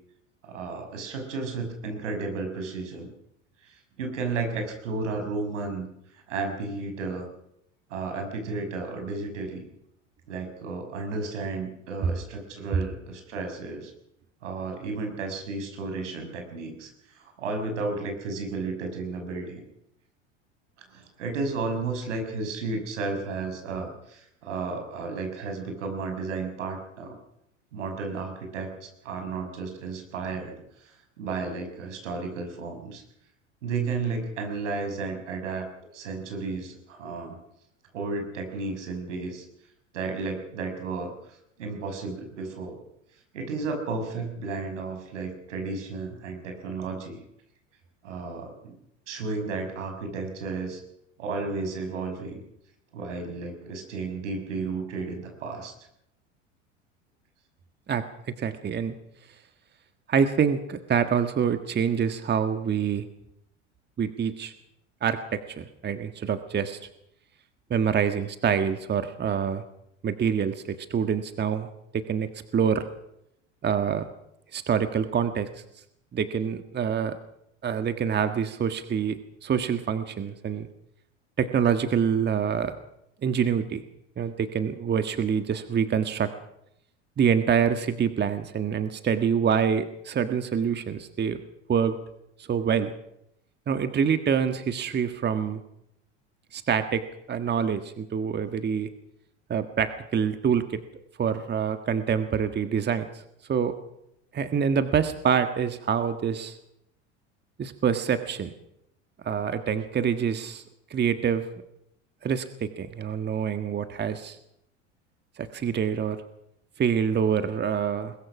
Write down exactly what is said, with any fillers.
uh, structures with incredible precision. You can like explore a Roman amphitheater, uh, amphitheater digitally, like uh, understand uh, structural stresses, or even test restoration techniques, all without like physically touching the building. It is almost like history itself has uh, uh, uh, like has become a design partner. Modern architects are not just inspired by like historical forms. They can like analyze and adapt centuries uh, old techniques in ways that like that were impossible before. It is a perfect blend of like tradition and technology, uh, showing that architecture is always evolving while like staying deeply rooted in the past. Ah, exactly. And I think that also changes how we we teach architecture, right? Instead of just memorizing styles or uh, materials, like students now they can explore uh, historical contexts. They can uh, uh, they can have these socially social functions and technological uh, ingenuity. You know, they can virtually just reconstruct the entire city plans and, and study why certain solutions they worked so well. You know, it really turns history from static uh, knowledge into a very uh, practical toolkit for uh, contemporary designs. So, and, and the best part is how this this perception uh, it encourages creative risk taking. You know, knowing what has succeeded or failed over. Uh,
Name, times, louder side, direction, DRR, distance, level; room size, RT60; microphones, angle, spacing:
voice 1, 0.4-3.1 3.6-5.9 6.1-7.3 7.9-9.6 10.3-13.9 14.4-19.6 20.9-27.2 27.7-33.0 33.6-35.7 35.9-37.4 37.9-39.5 39.9-42.8 43.3-47.2 48.0-48.8 49.1-50.8 51.2-52.4 52.9-55.7, right 3 dB, 80° right, 5 dB, 6.2 m, -33 dB
voice 2, 57.9-59.0 60.1-63.1 64.0-64.5 65.0-66.8 67.7-69.6 70.0-71.7 71.9-72.8 73.6-74.1 74.5-75.6 76.1-77.2 77.6-80.7 81.4-82.7 83.2-83.8 84.2-86.3 87.2-91.4 91.7-92.0 92.4-92.9 93.7-95.6 96.5-98.9 99.5-100.8 101.2-103.2 103.5-103.7 104.3-106.6 107.6-108.5 109.2-110.6 110.9-111.5 112.2-114.4 115.4-116.2 116.8-118.1, right 7 dB, 30° right, 9 dB, 1.6 m, -26 dB
22.0 x 21.5 x 6.2 m, 0.78 s
hypercardioid pair, 85°, 36 cm